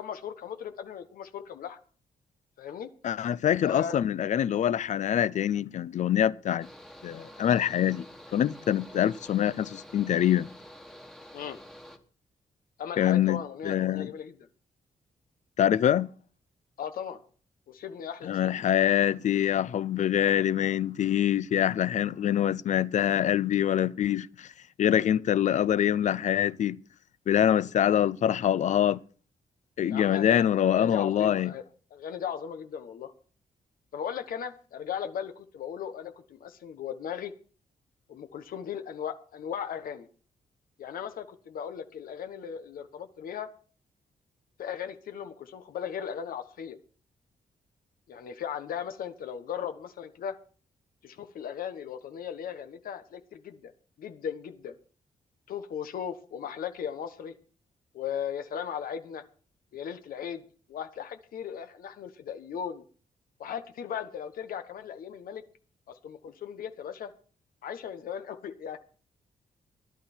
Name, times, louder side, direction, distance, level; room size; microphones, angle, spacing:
voice 1, 0.0-1.8 2.6-2.9 3.6-4.0 11.3-11.6 12.8-14.3 16.8-17.2 17.7-18.6 29.9-31.6 31.9-33.1 33.9-37.3 38.1-40.1 40.8-43.5 44.6-46.8 48.1-50.4 51.0-53.7 54.0-54.8 55.5-57.3 57.9-59.2 59.7-60.4 60.7-62.8 63.4-65.4 65.9-67.1 67.6-68.8, left 8 dB, 90° left, 1.4 m, -37 dB
voice 2, 3.0-6.7 7.0-8.0 8.3-10.5 13.0-14.1 15.6-16.1 18.3-24.5 24.8-26.8 27.3-29.0 29.8-31.5, left 10 dB, 55° left, 0.5 m, -25 dB
Mechanical fan, 6.6-12.0, equal, 5° left, 1.4 m, -48 dB
16.0 x 11.5 x 4.5 m
wide cardioid pair, 175°, 14 cm